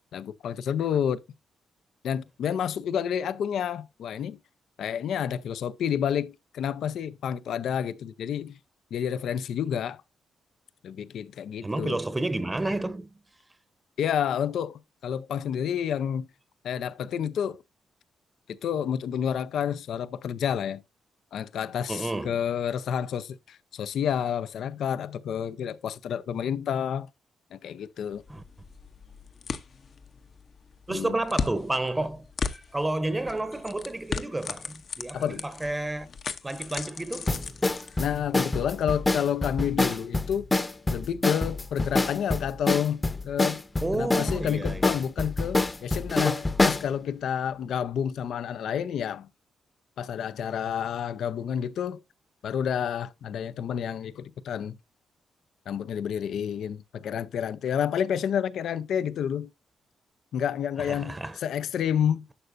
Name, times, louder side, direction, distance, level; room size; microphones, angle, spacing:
voice 1, 0.1-1.2 2.0-4.4 4.8-8.6 8.9-10.0 10.8-12.0 14.0-16.3 16.6-17.6 18.5-20.8 21.3-27.1 27.5-28.2 30.9-31.2 35.1-35.4 38.0-40.5 40.9-43.6 43.9-49.3 50.0-52.0 52.4-54.8 55.7-59.5 60.3-62.2, left 8 dB, 80° left, 0.5 m, -29 dB
voice 2, 11.6-13.1 21.9-22.4 28.3-28.4 30.9-36.1 36.4-37.5 43.8-45.0 60.8-61.4, right 2 dB, 15° right, 0.8 m, -31 dB
sound 1, 28.1-38.4, left 5 dB, 55° left, 0.8 m, -38 dB
sound 2, 37.3-46.9, left 2 dB, 20° left, 0.8 m, -26 dB
11.0 x 6.7 x 2.6 m
cardioid pair, 90°, 0 cm